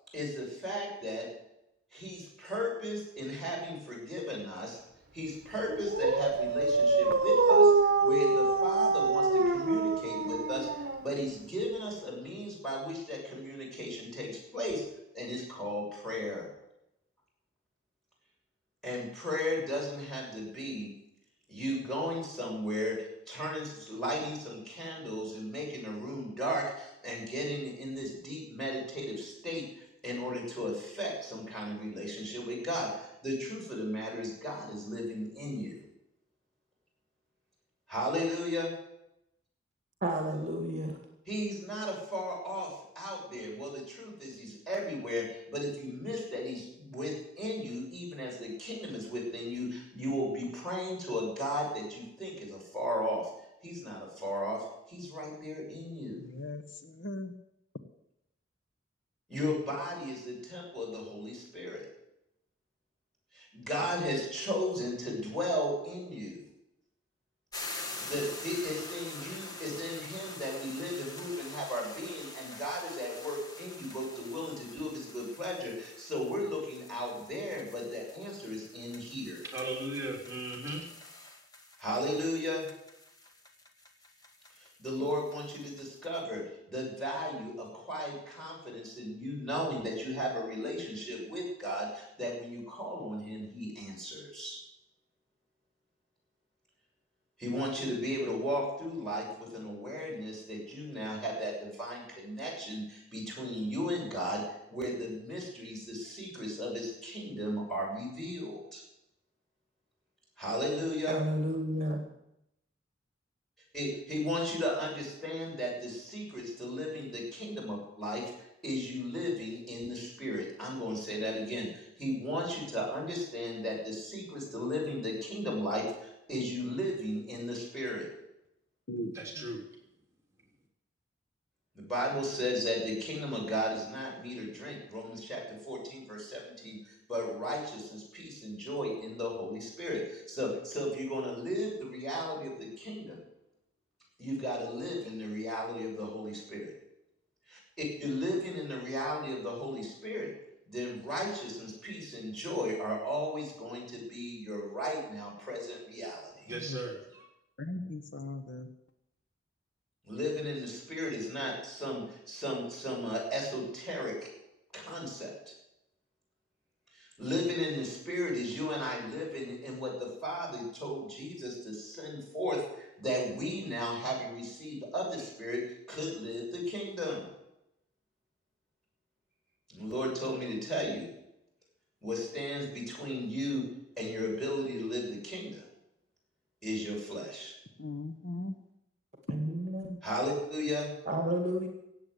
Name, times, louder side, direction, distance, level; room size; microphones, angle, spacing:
voice 1, 0.1-1.3 1.9-4.8 5.1-7.7 8.0-14.8 15.1-16.5 18.8-20.9 21.5-23.0 23.3-35.8 37.9-38.7 41.3-53.3 53.6-56.2 59.3-61.9 63.3-66.4 67.9-79.5 81.8-82.6 84.6-94.6 97.4-108.8 110.4-111.2 113.7-118.2 118.6-128.1 131.8-143.2 144.2-146.7 147.5-150.3 150.7-156.5 160.0-164.3 164.7-165.5 166.9-175.6 175.9-177.2 179.7-181.1 182.0-183.6 184.0-185.7 186.6-187.5 190.0-190.9, left 1 dB, ahead, 6.9 m, -36 dB
Dog, 5.7-11.3, right 3 dB, 55° right, 1.0 m, -25 dB
voice 2, 40.0-41.0 111.1-112.1 189.3-190.0 191.1-191.7, right 1 dB, 35° right, 2.0 m, -32 dB
voice 3, 56.1-57.3 128.9-129.5 156.4-156.8 157.6-158.7 187.8-188.6, left 1 dB, 70° left, 1.2 m, -39 dB
sound 1, 67.5-86.2, left 2 dB, 20° left, 1.6 m, -46 dB
voice 4, 79.4-80.9 129.1-129.6 156.4-157.2, right 2 dB, 15° right, 3.3 m, -37 dB
16.5 x 8.5 x 8.3 m
head